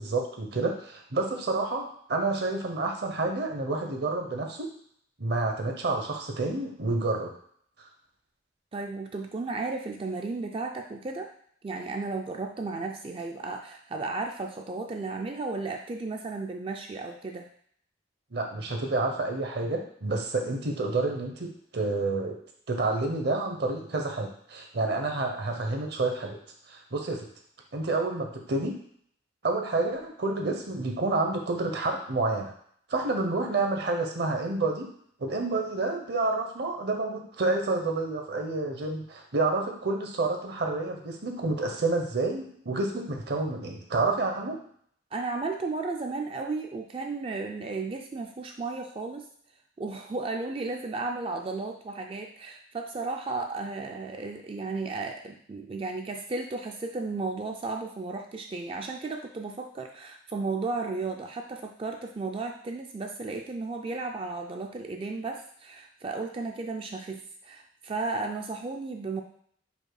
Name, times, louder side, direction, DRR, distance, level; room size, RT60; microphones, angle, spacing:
voice 1, 0.0-4.7 5.2-7.3 18.3-22.4 22.7-26.4 26.7-27.3 27.7-28.8 29.4-32.5 32.9-34.9 35.2-44.6, right 3 dB, 55° right, 3 dB, 0.7 m, -29 dB
voice 2, 8.7-11.3 11.6-17.5 45.1-49.3 49.8-69.2, right 3 dB, 30° right, 3 dB, 0.3 m, -34 dB
5.2 x 2.2 x 4.7 m, 0.62 s
head